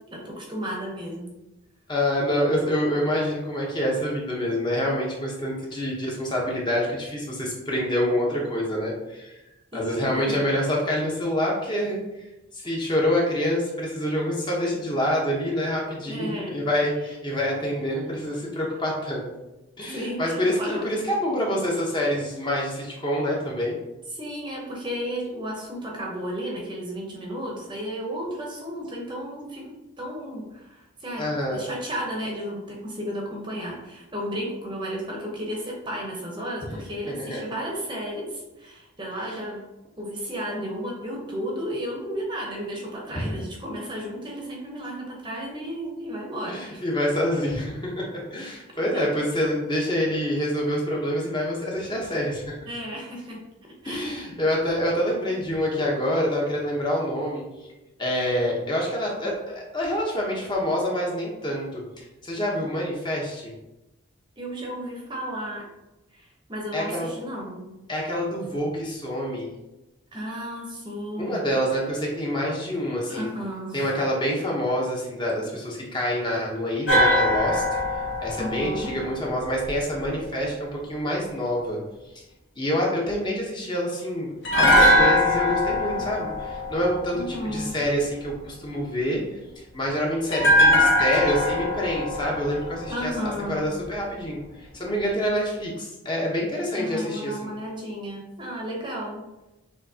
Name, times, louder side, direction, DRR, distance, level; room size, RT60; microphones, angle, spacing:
voice 1, 0.1-1.3 9.7-10.4 16.0-16.6 19.9-20.9 24.1-39.6 40.0-46.9 48.9-49.0 52.7-54.3 64.4-65.6 66.1-67.7 70.1-71.5 73.1-73.8 78.4-79.0 87.1-87.7 92.9-93.7 96.7-99.3, equal, 20° right, -2 dB, 0.8 m, -33 dB
voice 2, 1.9-9.3 9.7-12.0 12.5-19.3 19.8-23.8 31.2-31.7 37.1-37.4 43.1-43.3 46.5-52.6 53.8-57.4 58.0-63.5 66.7-67.1 67.9-69.5 71.2-73.3 73.7-77.6 78.2-81.8 82.6-89.2 89.7-93.1 93.5-97.5, equal, 20° left, -3 dB, 0.9 m, -26 dB
sound 1, 76.9-80.0 84.4-87.7 90.3-93.5 93.8-93.9, left 1 dB, 60° left, 0.9 m, -22 dB
6.6 x 2.9 x 2.8 m, 0.98 s
head